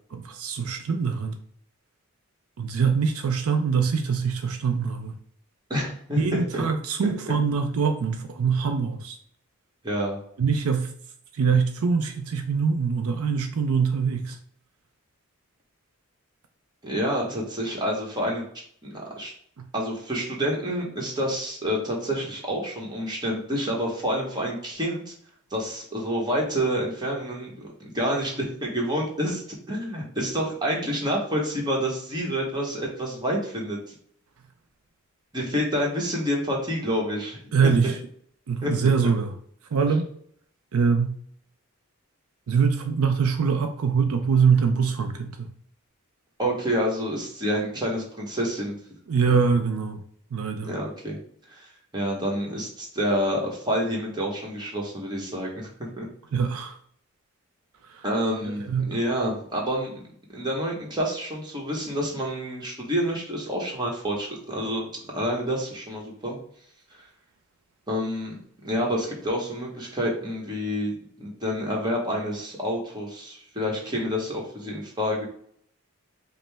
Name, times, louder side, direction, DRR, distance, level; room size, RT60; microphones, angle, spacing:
voice 1, 0.1-1.4 2.6-5.1 6.2-9.2 10.4-10.9 11.4-14.4 19.6-19.7 37.5-38.0 38.5-39.3 39.7-40.1 40.7-41.2 42.5-45.5 49.1-50.0 50.3-50.7 56.3-56.8 58.7-59.0, right 5 dB, 75° right, 6 dB, 0.4 m, -23 dB
voice 2, 5.7-6.6 7.2-7.3 9.8-10.2 16.8-18.4 18.8-19.3 19.7-25.1 25.5-29.4 29.7-33.9 35.3-37.9 38.6-38.7 46.4-48.8 50.6-51.2 51.5-51.6 51.9-55.7 56.0-56.1 58.0-60.0 60.3-64.8 65.1-66.4 67.9-75.2, equal, 20° right, -2 dB, 1.0 m, -28 dB
5.1 x 2.0 x 3.3 m, 0.62 s
head